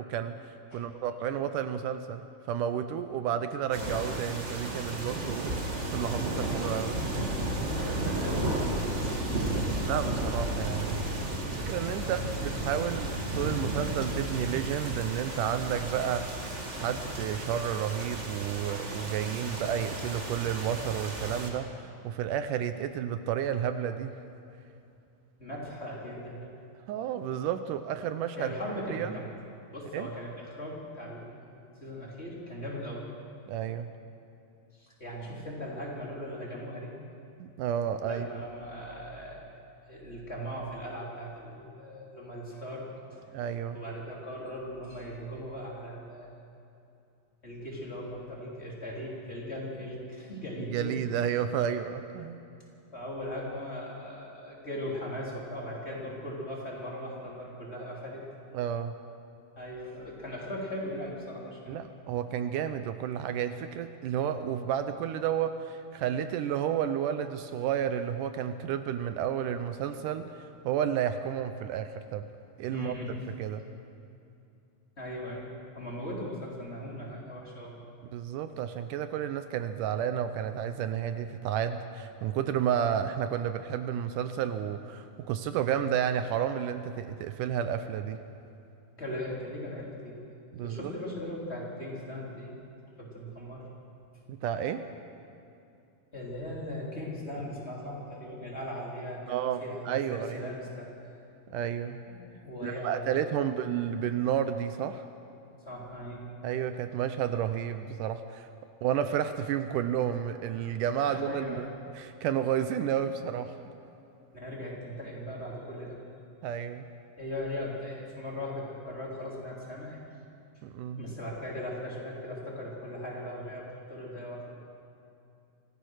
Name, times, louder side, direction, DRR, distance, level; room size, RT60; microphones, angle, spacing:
voice 1, 0.0-7.0 9.8-11.0 11.4-24.2 26.9-28.5 28.9-29.1 29.9-30.1 33.5-33.9 37.4-38.3 43.3-43.8 50.7-52.4 58.5-58.9 61.7-72.3 72.6-73.0 73.4-73.6 78.1-88.2 90.5-90.8 94.3-94.8 99.3-100.5 101.5-102.0 102.6-105.0 106.4-108.5 108.8-111.7 111.9-113.6 116.4-116.9 120.6-121.0, right 9 dB, 80° right, 10 dB, 2.2 m, -31 dB
sound 1, 3.7-21.5, right 1 dB, 25° right, 1.6 m, -33 dB
voice 2, 7.8-8.9 12.0-12.3 16.7-17.0 25.4-26.5 28.4-29.3 29.7-33.0 34.7-36.9 38.0-39.4 39.9-42.9 43.1-43.2 43.7-46.3 47.4-51.0 52.9-58.2 59.6-61.8 72.7-73.2 75.0-77.8 89.0-90.2 90.6-92.5 93.0-93.7 96.1-101.1 102.1-102.2 102.4-103.5 105.6-106.3 111.0-111.7 114.3-116.0 117.2-120.0 121.0-124.5, left 1 dB, 20° left, -4 dB, 3.5 m, -39 dB
25.0 x 16.5 x 6.4 m, 2.6 s
omnidirectional pair, 3.8 m